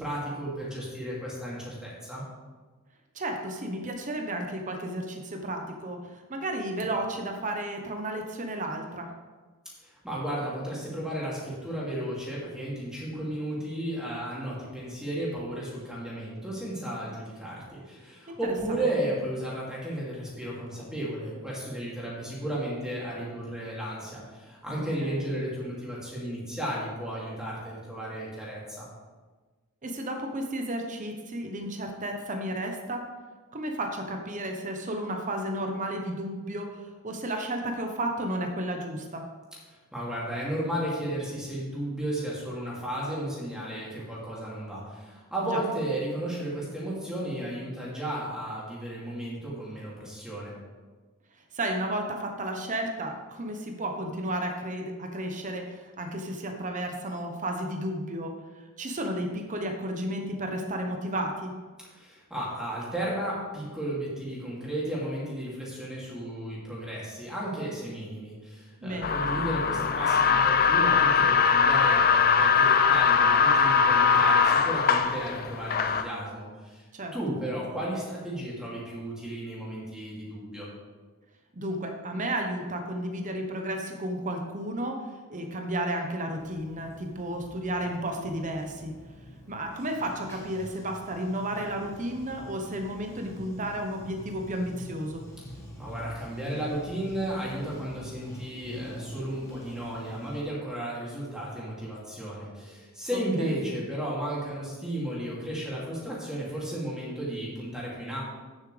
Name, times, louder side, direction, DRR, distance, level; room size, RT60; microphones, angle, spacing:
voice 1, 0.0-2.2 9.8-28.9 39.9-50.5 61.9-76.8 77.1-80.7 95.8-108.2, right 1 dB, 5° right, -7 dB, 2.5 m, -34 dB
voice 2, 3.1-9.1 18.3-18.5 24.7-25.3 29.8-33.0 33.5-39.2 45.4-45.6 51.5-58.3 58.6-61.5 68.8-69.1 76.9-77.1 81.5-84.9 85.3-88.9 89.5-95.2 103.1-103.6, right 1 dB, 35° right, 3 dB, 0.9 m, -33 dB
sound 1, 69.0-76.0, left 6 dB, 40° left, 0.4 m, -21 dB
Bathtub (filling or washing), 86.4-100.4, equal, 10° left, 1.3 m, -46 dB
9.5 x 7.4 x 3.3 m, 1.3 s
head